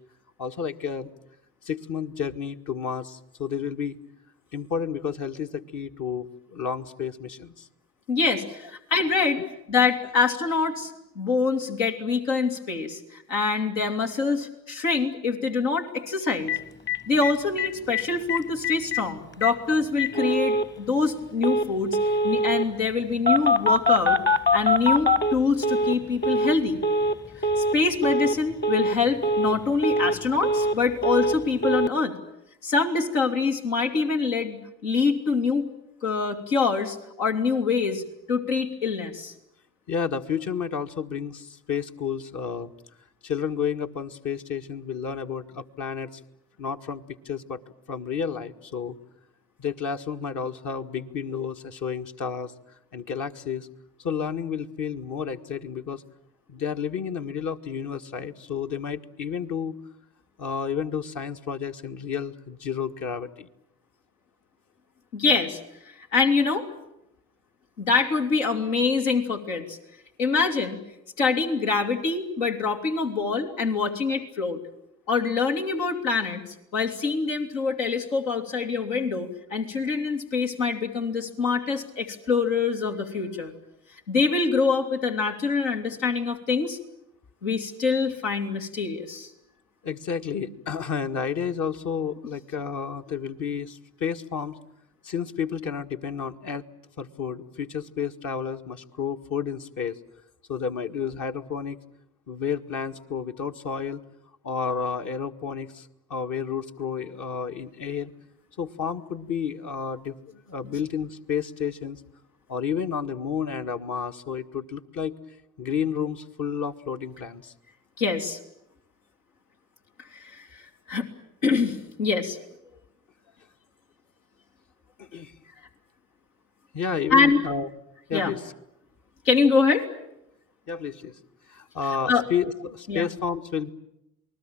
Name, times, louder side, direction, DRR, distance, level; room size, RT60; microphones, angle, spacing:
voice 1, 0.4-1.1 1.6-4.0 4.5-7.7 9.2-9.5 39.9-42.7 43.2-46.2 46.6-47.6 47.9-49.0 49.6-52.5 52.9-53.7 54.0-56.0 56.5-59.8 60.4-63.5 89.8-94.6 95.0-96.6 97.0-100.0 100.5-101.8 102.3-104.0 104.4-108.1 108.6-112.0 112.5-115.2 115.6-117.5 125.0-125.3 126.7-127.7 128.1-128.4 130.7-131.1 131.5-133.7, left 7 dB, 50° left, 5 dB, 1.8 m, -31 dB
voice 2, 8.1-9.4 9.7-10.9 11.2-16.6 17.1-22.0 22.2-24.2 24.5-26.8 27.6-32.1 32.6-35.7 36.0-38.0 38.3-39.3 65.1-65.6 66.1-66.7 67.8-69.8 70.2-70.8 71.2-74.6 75.1-83.5 84.1-86.8 87.4-89.3 110.6-110.7 118.0-118.4 120.1-121.1 121.4-122.4 127.1-127.4 128.1-128.3 129.2-129.9 132.1-132.2 132.9-133.1, left 4 dB, 75° left, 3 dB, 2.7 m, -25 dB
Telephone, 16.5-16.6 16.9-17.0 17.2-17.3 17.6-18.0 18.3-18.4 18.6-19.0 19.4-19.5 20.0-20.7 21.4-21.7 21.9-22.7 23.3-26.0 26.2-26.6 26.8-27.2 27.4-27.8 28.0-28.4 28.6-29.0 29.2-29.6 29.8-30.8 31.0-31.4 31.6-31.9, left 1 dB, 25° left, 1.6 m, -23 dB
28.0 x 20.5 x 8.9 m, 0.83 s
figure-of-eight pair, 50°, 39 cm